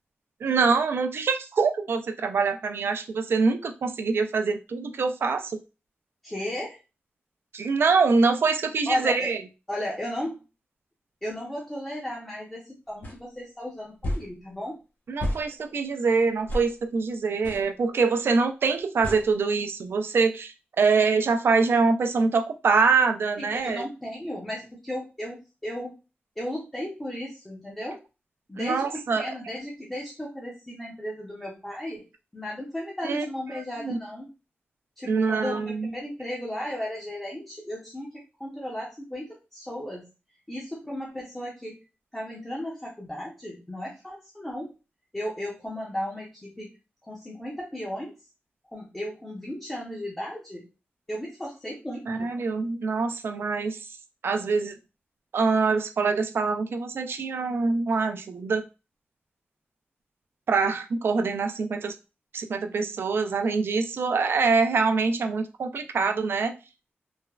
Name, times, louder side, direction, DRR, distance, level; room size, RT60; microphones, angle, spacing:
voice 1, 0.4-5.6 7.5-9.4 15.1-23.8 28.6-29.3 33.0-33.3 33.8-34.0 35.1-35.9 52.1-53.9 54.2-54.8 55.3-58.6 60.5-62.0 62.3-66.6, right 4 dB, 65° right, 7 dB, 0.4 m, -24 dB
voice 2, 6.2-6.8 8.9-9.3 9.7-10.4 11.2-14.8 23.4-26.0 26.4-28.0 28.5-32.1 32.3-34.3 35.0-40.1 40.5-41.8 42.1-44.7 45.1-46.7 47.1-48.2 48.7-50.7 51.1-52.3, left 1 dB, 10° left, -6 dB, 0.6 m, -35 dB
sound 1, 13.0-13.2 14.0-14.3 15.2-15.4 16.5-16.7 17.4-17.6 19.0-19.2, left 1 dB, 45° left, 0.7 m, -30 dB
3.2 x 2.1 x 2.2 m, 0.30 s
wide cardioid pair, 155°, 4 cm